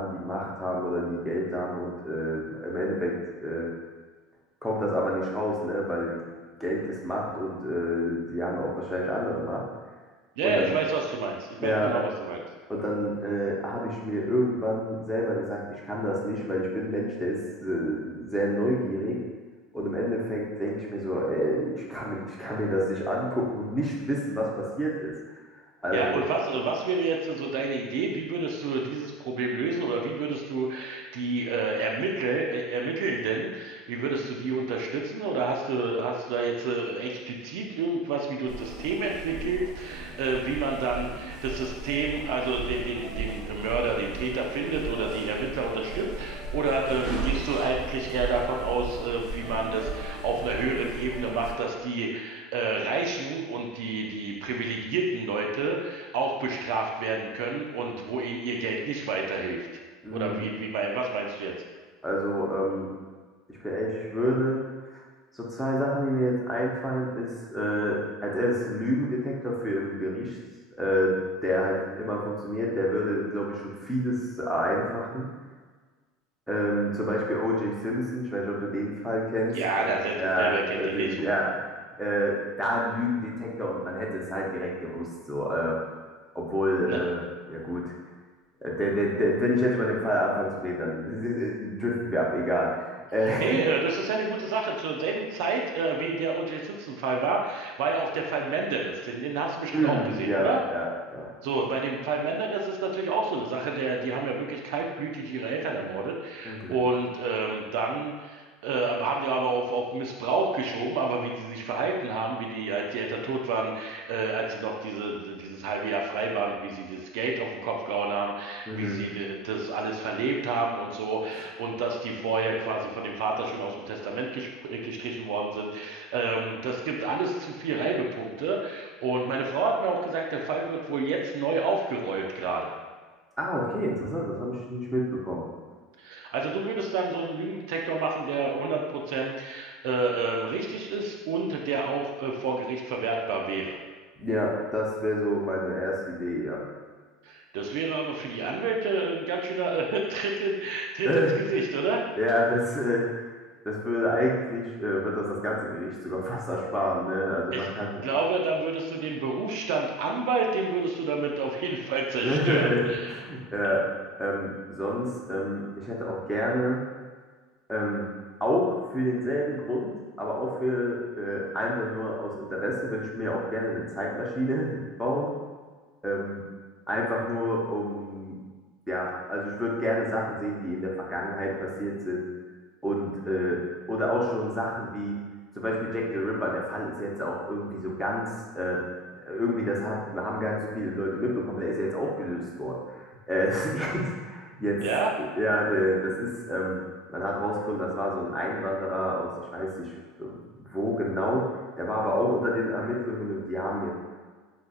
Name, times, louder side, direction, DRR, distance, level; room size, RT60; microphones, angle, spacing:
voice 1, 0.0-3.2 3.4-3.7 4.6-6.2 6.6-9.6 10.4-10.7 11.6-11.9 12.7-19.2 19.7-25.1 25.8-26.2 60.0-60.5 62.0-62.9 63.5-64.6 64.9-65.0 65.3-70.4 70.8-75.3 76.5-85.8 86.3-87.2 87.5-87.9 88.6-93.6 99.7-101.3 106.4-106.8 118.7-119.0 121.3-121.5 133.4-135.4 144.2-146.6 151.0-151.4 152.2-153.1 153.6-158.0 162.2-163.9 164.2-166.8 167.7-168.1 168.4-175.4 176.0-176.4 176.9-178.4 178.9-182.2 182.8-183.6 183.9-185.2 185.6-188.8 189.3-194.9 195.2-196.8 197.1-199.9 200.2-201.5 201.8-203.9, equal, ahead, -5 dB, 0.8 m, -28 dB
voice 2, 10.4-12.4 25.9-59.7 60.1-61.6 79.5-81.1 86.9-87.0 93.4-100.6 101.4-132.8 136.0-143.8 147.2-152.0 157.5-157.7 158.0-163.1 194.8-195.1, right 4 dB, 75° right, 2 dB, 0.4 m, -29 dB
sound 1, 38.5-51.5, right 4 dB, 50° right, 0.8 m, -36 dB
4.0 x 2.4 x 2.3 m, 1.4 s
supercardioid pair, 110°, 0 cm